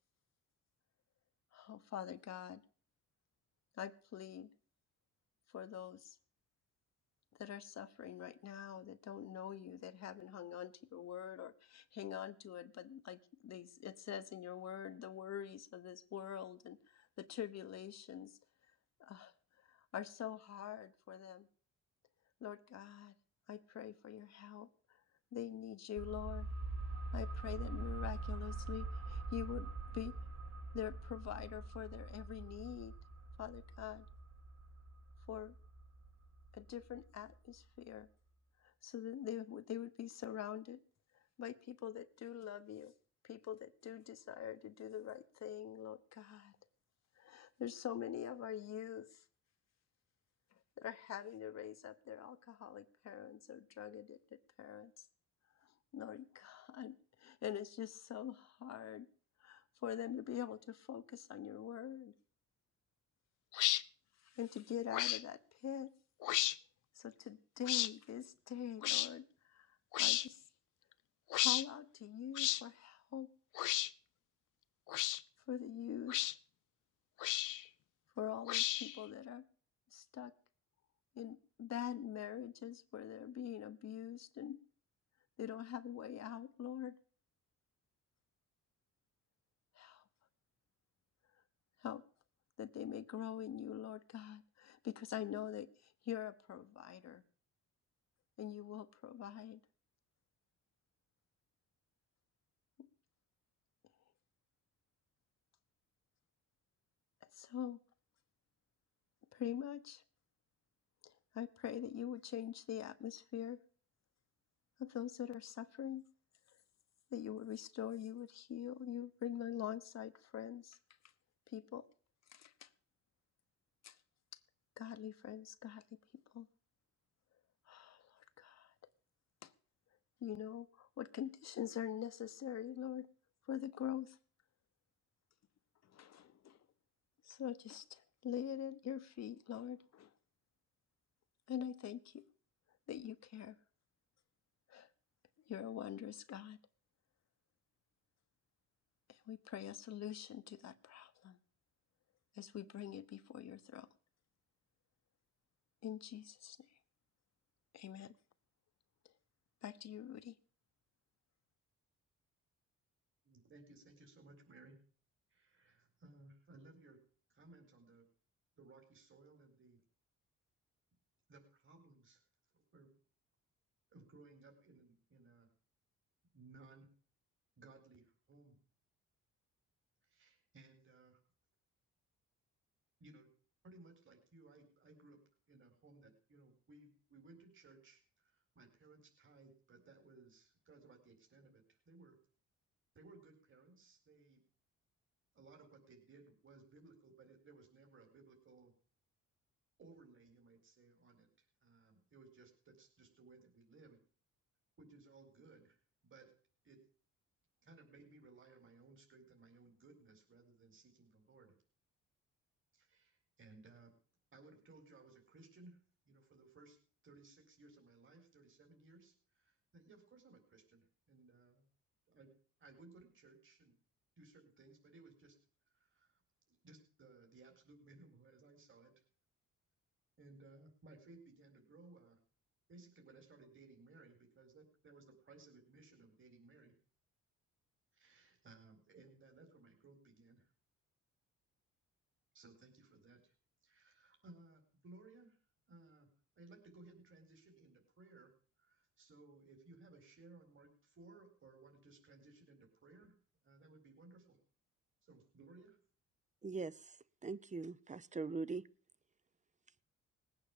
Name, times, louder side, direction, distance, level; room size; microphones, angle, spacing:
voice 1, 1.5-2.6 3.8-4.5 5.5-6.2 7.4-18.4 19.0-19.3 19.7-21.5 22.4-23.1 23.5-24.7 25.3-26.5 27.1-30.1 30.7-32.9 33.4-34.0 35.3-35.5 36.5-38.1 38.6-40.8 41.4-42.9 43.2-46.5 47.2-49.2 50.8-55.0 55.9-59.1 59.4-62.1 64.2-65.9 66.9-69.7 70.0-70.4 71.3-73.3 75.5-76.3 78.2-79.4 79.9-80.3 81.1-84.6 85.4-87.0 89.7-90.0 91.8-92.0 92.6-97.2 98.4-99.6 107.3-107.8 109.3-110.0 111.0-113.6 114.8-116.1 117.1-120.8 121.5-121.9 122.3-122.7 123.8-124.0 124.3-124.4 124.8-125.8 126.3-126.5 127.7-128.7 129.4-129.5 130.2-133.1 133.5-134.2 135.8-136.6 137.2-140.1 141.5-142.2 142.9-143.5 144.7-144.9 145.5-146.6 149.1-151.4 152.3-153.9 155.8-156.6 157.7-158.1 159.6-160.3, left 10 dB, 60° left, 1.1 m, -45 dB
sound 1, 26.0-37.3 37.6-37.7, right 3 dB, 70° right, 3.2 m, -45 dB
sound 2, 63.5-63.8 64.9-65.2 66.2-66.6 67.7-67.9 68.8-69.1 69.9-70.3 71.3-71.6 72.4-72.6 73.6-73.9 74.9-75.2 76.1-76.3 77.2-77.6 78.5-79.0, left 16 dB, 85° left, 0.8 m, -33 dB
voice 2, 163.2-164.8 165.3-167.0 167.3-168.1 168.6-169.8 171.3-172.2 172.5-172.9 173.9-175.5 176.3-176.9 177.6-178.6 180.0-181.2 183.0-183.3 183.6-185.2 185.5-192.2 192.9-194.4 195.3-198.8 199.8-204.0 204.8-205.8 206.0-206.3 206.6-206.8 207.6-211.5 212.7-213.9 214.3-215.8 216.1-216.8 217.0-221.7 222.1-222.3 222.6-223.8 224.2-225.4 225.7-226.2 226.5-228.9 230.2-232.2 232.7-236.7 237.9-240.5 242.3-243.3 243.6-245.4 245.7-246.1 246.4-248.3 248.6-253.2 253.4-254.4 255.0-255.8, right 3 dB, 40° right, 4.8 m, -61 dB
voice 3, 256.4-256.9 257.2-258.6, right 4 dB, 25° right, 0.8 m, -42 dB
19.5 x 8.9 x 7.4 m
cardioid pair, 90°, 30 cm